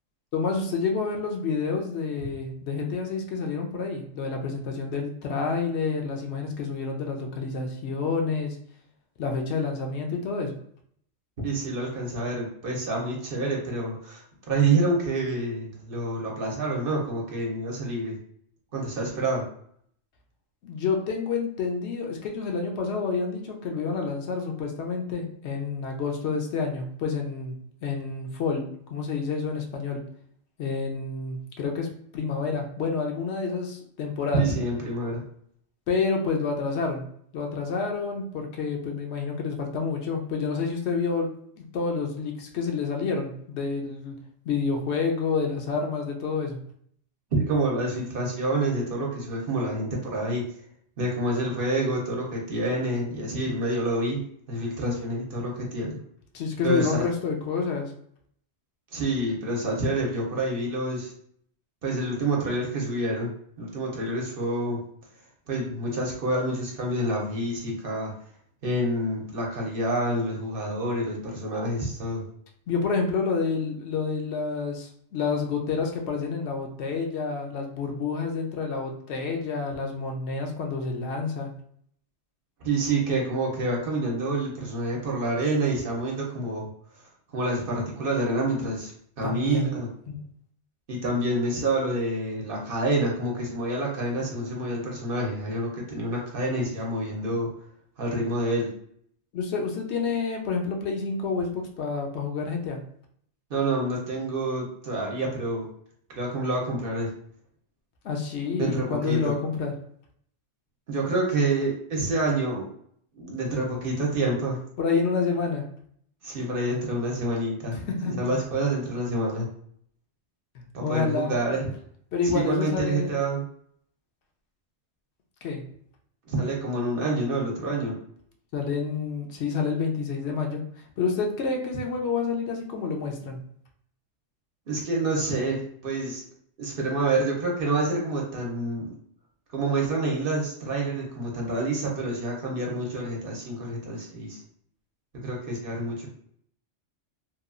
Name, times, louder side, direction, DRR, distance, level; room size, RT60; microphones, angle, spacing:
voice 1, 0.3-8.6 9.2-10.6 20.6-30.0 30.6-31.9 32.1-34.5 35.9-37.1 37.3-41.3 41.6-44.2 44.5-46.6 56.3-57.9 72.7-81.5 89.2-89.7 90.1-90.2 99.3-102.8 108.0-109.7 114.8-115.7 117.7-118.3 120.5-121.4 122.1-123.1 125.4-125.6 128.5-130.6 131.0-133.4, left 5 dB, 75° left, 2 dB, 0.9 m, -28 dB
voice 2, 11.4-18.2 18.7-19.5 34.3-35.2 47.3-50.5 51.0-54.2 54.5-56.0 56.6-57.1 58.9-61.1 61.8-63.3 63.6-64.8 65.5-68.1 68.6-72.2 82.6-86.7 87.3-89.9 90.9-97.5 98.0-98.7 103.5-105.7 106.1-107.1 108.6-109.3 110.9-112.7 113.2-114.6 116.2-117.8 118.0-119.5 120.7-121.7 122.3-123.5 126.3-128.0 134.7-136.2 136.6-138.9 139.5-144.4 145.2-146.1, right 2 dB, 60° right, -1 dB, 0.8 m, -27 dB
2.9 x 2.3 x 2.4 m, 0.65 s
omnidirectional pair, 1.2 m